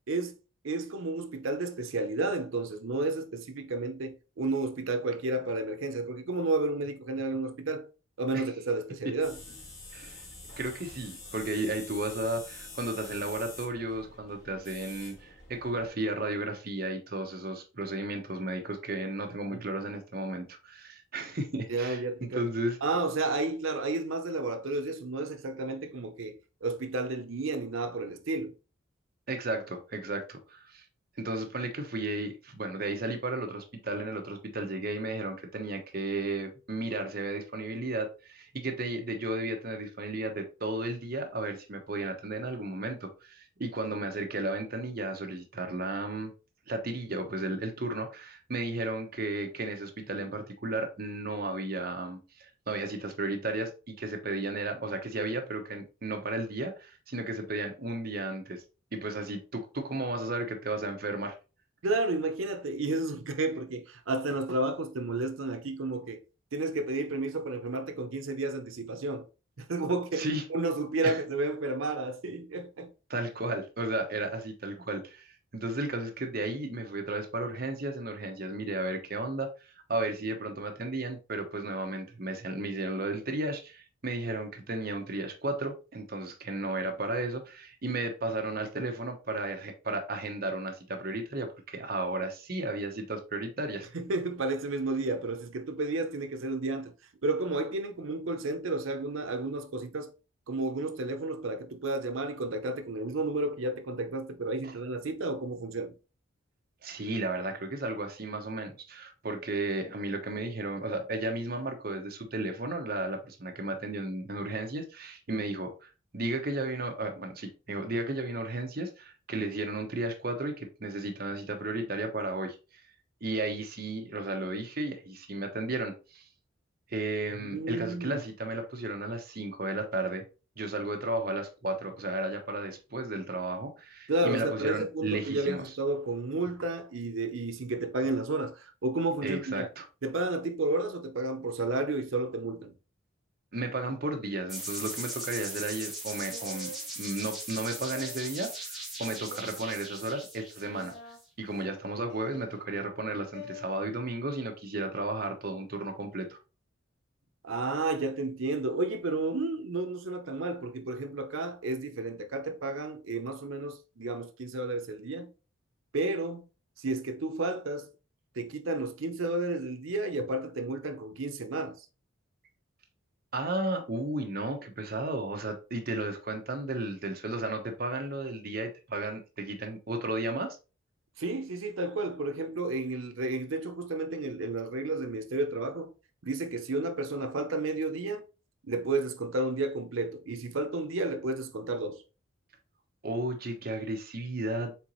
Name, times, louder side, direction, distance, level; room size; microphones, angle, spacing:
voice 1, 0.6-7.9 8.2-9.4 19.5-19.6 21.7-22.4 22.8-28.5 61.8-66.2 66.5-69.3 69.6-72.9 93.9-96.9 97.2-100.1 100.5-105.9 115.3-115.4 127.4-128.2 134.1-139.7 140.0-142.7 157.4-165.3 165.9-166.4 166.8-167.9 168.4-171.8 181.2-185.9 186.2-188.2 188.6-192.0, right 2 dB, 85° right, 0.7 m, -32 dB
sound 1, 9.2-15.9, left 3 dB, 85° left, 2.1 m, -47 dB
voice 2, 10.6-22.8 29.3-30.8 31.2-46.3 46.7-58.6 58.9-61.3 70.2-70.4 71.0-71.2 73.1-75.3 75.5-79.5 79.9-93.9 104.6-104.7 106.8-122.6 123.2-126.2 126.9-130.2 130.6-135.6 139.2-139.8 143.5-150.9 151.4-156.4 173.3-180.6 193.0-194.7, right 2 dB, 50° right, 0.9 m, -34 dB
sound 2, 144.5-151.2, right 1 dB, ahead, 1.3 m, -39 dB
sound 3, 146.3-146.9 147.7-148.4 149.3-149.7 150.7-151.2 152.1-152.6 153.3-153.7, left 1 dB, 55° left, 1.1 m, -45 dB
4.5 x 3.8 x 3.0 m
head